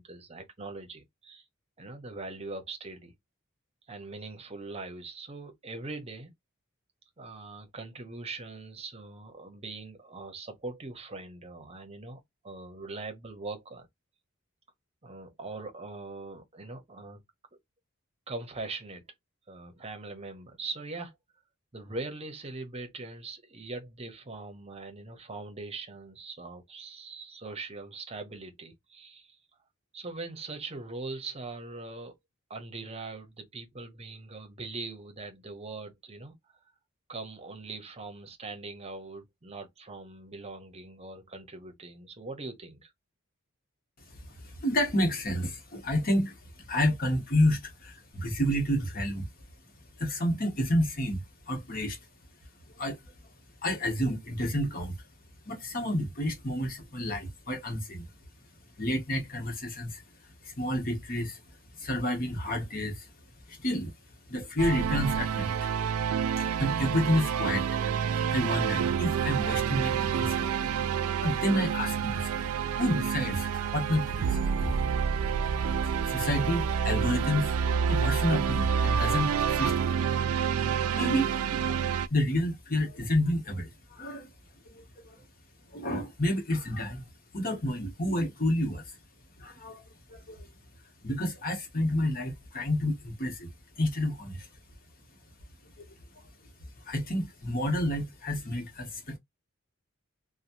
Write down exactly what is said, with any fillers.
is acknowledging you know the value of steady and meaningful lives. So every day uh, contributions, uh, being a supportive friend, uh, and you know a reliable worker, uh, or uh, you know uh, compassionate uh, family members. So yeah, the rarely celebrated, yet they form and you know foundations of social stability. So when such roles are uh, underived, the people being uh, believe that the worth you know come only from standing out, not from belonging or contributing. So what do you think? That makes sense. I think I've confused visibility with value. If something isn't seen or praised, I, I assume it doesn't count. But some of the best moments of my life were unseen. Late night conversations, small victories, surviving hard days. Still, the fear returns at night. When everything is quiet, I wonder if I'm wasting my potential. But then I ask myself, who decides what my potential is? Society, algorithms, a version of me that doesn't exist anymore. Maybe the real fear isn't being average. Maybe it's dying without knowing who I truly was. Because I spent my life trying to be impressive instead of honest. I think modern life has made us spec-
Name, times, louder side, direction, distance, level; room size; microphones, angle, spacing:
voice 1, 0.0-1.4 1.8-3.1 3.9-6.3 7.2-13.9 15.0-17.2 18.3-19.0 19.5-21.2 21.7-29.4 29.9-32.2 32.5-36.3 37.1-42.9, right 3 dB, 30° right, 0.9 m, -41 dB
voice 2, 44.3-49.2 50.0-52.0 52.7-53.0 53.6-55.0 55.5-58.1 58.8-60.0 60.4-61.4 61.8-63.1 63.5-63.9 64.3-65.7 66.4-67.7 68.0-70.5 71.2-74.8 75.5-77.5 77.8-79.9 80.8-81.7 82.1-84.3 84.6-85.2 85.7-87.0 87.3-88.9 89.4-89.8 90.1-90.5 91.0-93.5 93.8-94.5 96.8-99.2, left 1 dB, 45° left, 1.3 m, -30 dB
Orchestra Music, 64.6-82.1, right 7 dB, 90° right, 0.3 m, -28 dB
3.1 x 2.2 x 2.6 m
head